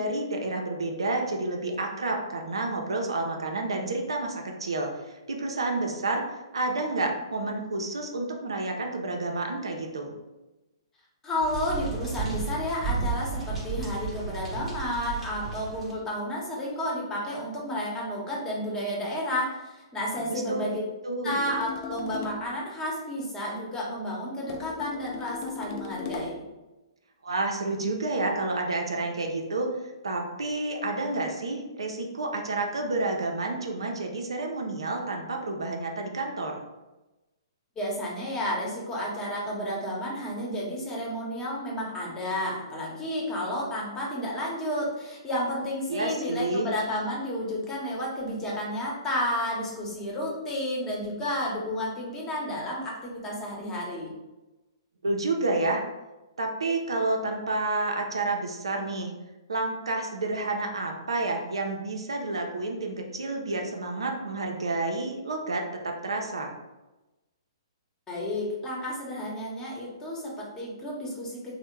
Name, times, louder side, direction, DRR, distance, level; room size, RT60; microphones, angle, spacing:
voice 1, 0.0-6.2 6.5-10.1 20.3-20.6 21.0-21.4 27.2-29.7 30.0-36.6 45.9-46.7 55.0-55.8 56.4-59.1 59.5-66.5, right 2 dB, 80° right, 2 dB, 0.5 m, -30 dB
voice 2, 11.2-20.8 21.2-26.4 37.8-54.1 68.1-71.5, left 1 dB, 20° left, -4 dB, 1.0 m, -31 dB
sound 1, 11.4-15.9, right 4 dB, 10° right, 0.9 m, -33 dB
sound 2, 21.3-22.5 24.5-26.4, left 6 dB, 35° left, 0.4 m, -37 dB
3.2 x 2.1 x 3.1 m, 1.1 s
hypercardioid pair, 125°, 3 cm